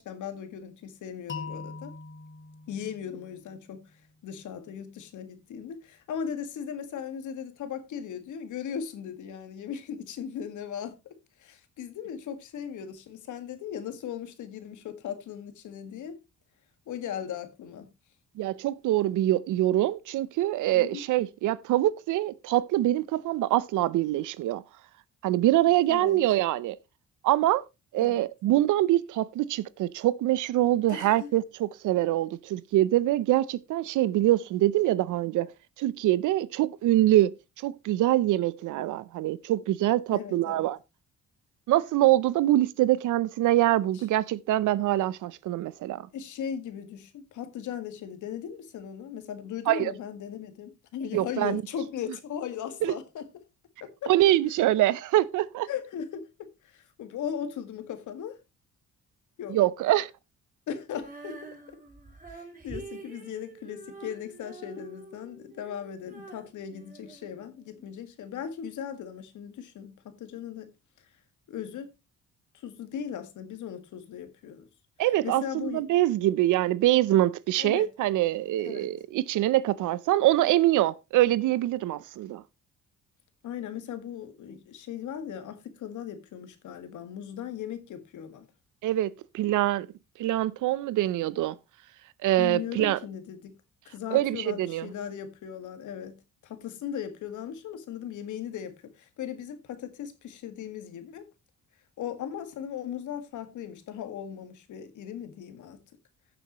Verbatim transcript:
Ben de o görüntüyü sevmiyorum bu arada. Yiyemiyorum o yüzden çok dışarıda, yurt dışına gittiğimde. Ama dedi sizde mesela önünüze dedi tabak geliyor diyor. Görüyorsun dedi yani yemeğin içinde ne var. Biz değil mi çok sevmiyoruz. Şimdi sen dedin ya nasıl olmuş da girmiş o tatlının içine diye. O geldi aklıma. Ya çok doğru bir yo- yorum. Çünkü Hı e, hı. şey ya tavuk ve tatlı benim kafamda asla birleşmiyor. Hani bir araya gelmiyor Evet. yani. Ama e, Evet. bundan bir tatlı çıktı. Çok meşhur oldu. Herkes çok sever oldu Türkiye'de ve gerçekten şey biliyorsun dedim ya daha önce. Türkiye'de çok ünlü, çok güzel yemekler var. Hani çok güzel Evet tatlılar var. evet. Nasıl oldu da bu listede kendisine yer buldu? Gerçekten ben hala şaşkınım mesela. E şey gibi düşün. Patlıcan reçeli. Denedin mi sen onu? Mesela duydun mu? Hayır. Ben denemedim. Hayır, Yok ben hayır. Çok hiç. net. Hayır asla. O neydi şöyle? O oturdu mu kafana? Yok. Yok. Diyorsun ki biz yeni klasik geleneksel şeylerimizden devam edelim. Tatlıya gidecek şey var, gitmeyecek şey. Belki güzeldir ama şimdi düşün. Patlıcanın da özü tuzlu değil aslında. Biz onu tuzlu yapıyoruz. Evet Mesela bu aslında bez gibi yani basement bir şey. evet, Hani e, evet. içine ne katarsan onu emiyor. Öyle diyebilirim aslında. Aynen mesela bu şey var ya Afrikalılar yapıyormuş galiba. Muzdan yemek yapıyorlar. Evet plan planton mu deniyordu? Ee, Bilmiyorum plan ki ne dedik. öyle bir şey Kızartıyorlar bir deniyor. şeyler yapıyorlar. Evet. Tatlısını da yapıyorlarmış ama sanırım yemeğini de yapıyor. Böyle bizim patates pişirdiğimiz gibi. O ama sanırım omuzdan farklıymış. Daha olmamış ve iri mi diyeyim artık.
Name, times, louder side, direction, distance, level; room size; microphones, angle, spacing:
voice 1, 0.0-1.9 2.7-3.9 4.2-11.1 11.4-16.2 16.9-17.9 20.7-21.0 25.9-26.2 28.0-28.2 30.9-31.3 40.1-40.7 46.1-53.3 53.8-54.1 55.7-58.4 59.4-59.6 60.7-61.8 62.3-70.7 71.5-71.9 72.6-74.7 75.2-75.9 77.6-77.9 78.6-78.9 83.4-88.5 92.4-93.5 93.9-101.3 102.0-105.8, left 8 dB, 75° left, 1.8 m, -38 dB
sound 1, 1.3-4.2, left 4 dB, 40° left, 1.5 m, -42 dB
voice 2, 18.4-24.6 25.2-26.8 27.2-27.6 27.9-35.5 35.8-40.8 41.7-46.0 49.7-49.9 51.1-51.6 52.8-52.9 54.1-55.7 59.5-60.1 75.0-82.4 88.8-89.9 90.2-91.5 92.2-93.0 94.1-94.9, right 14 dB, 80° right, 0.7 m, -24 dB
Female singing, 60.9-67.9, right 3 dB, 30° right, 4.4 m, -46 dB
16.0 x 7.0 x 3.0 m
cardioid pair, 90°, 30 cm